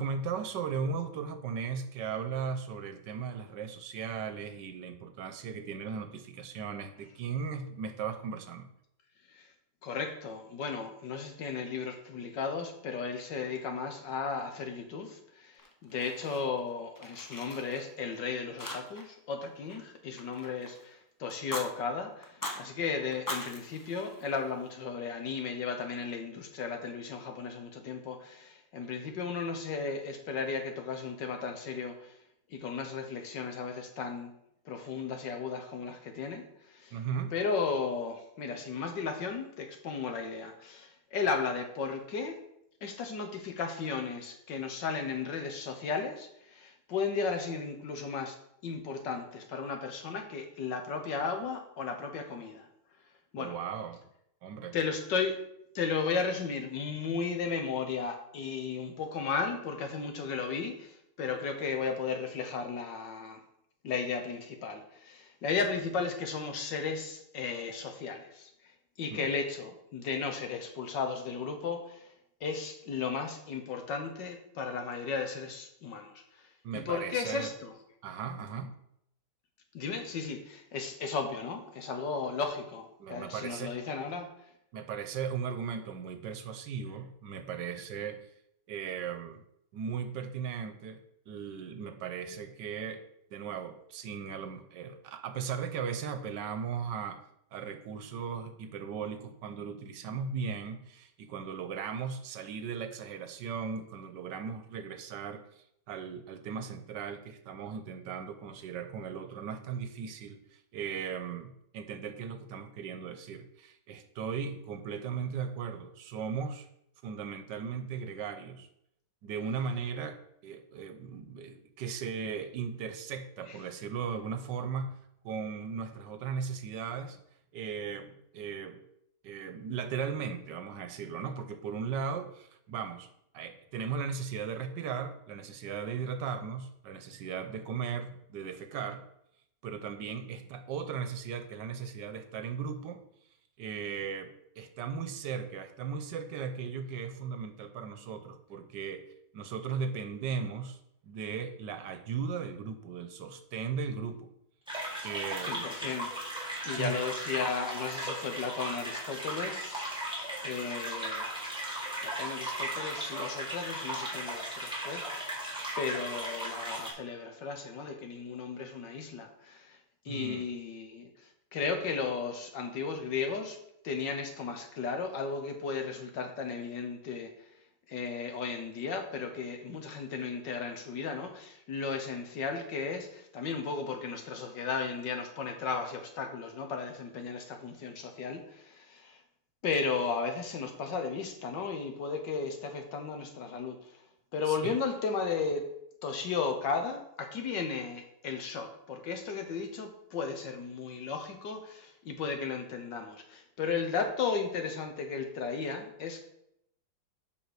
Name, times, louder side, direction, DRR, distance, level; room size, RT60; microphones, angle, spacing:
voice 1, 0.0-8.7 36.9-37.3 53.4-54.0 54.4-54.8 69.1-69.3 76.6-77.5 78.0-78.7 83.0-84.0 84.7-88.3 88.7-89.4 89.7-93.1 93.3-97.2 97.5-116.7 117.0-118.7 119.2-125.0 125.2-127.2 127.5-128.8 129.2-133.1 133.3-139.0 139.6-143.0 143.6-149.1 149.3-150.8 151.0-154.3 155.0-155.9 156.7-157.0 170.1-170.5 194.5-194.8, right 6 dB, 80° right, 10 dB, 1.4 m, -37 dB
voice 2, 9.8-32.1 32.5-34.3 34.7-36.9 37.3-42.4 42.8-48.4 48.6-52.7 53.3-53.6 54.7-55.4 55.8-63.4 63.8-68.5 69.0-72.1 72.4-76.2 76.7-77.7 79.7-84.3 155.4-156.1 156.6-159.9 160.4-161.3 162.0-165.3 165.8-169.8 170.1-171.1 171.5-173.6 173.8-177.3 177.9-189.2 189.6-193.8 194.3-195.6 196.0-206.2, left 5 dB, 85° left, 5 dB, 1.8 m, -35 dB
Fire, 15.6-16.7 17.0-18.2 18.6-19.2 19.4-20.8 21.3-21.7 22.2-22.6 23.1-24.7, left 1 dB, 20° left, 0.6 m, -41 dB
sound 1, 154.7-166.9, right 1 dB, 5° right, 1.7 m, -37 dB
7.4 x 5.6 x 4.9 m, 0.75 s
omnidirectional pair, 1.9 m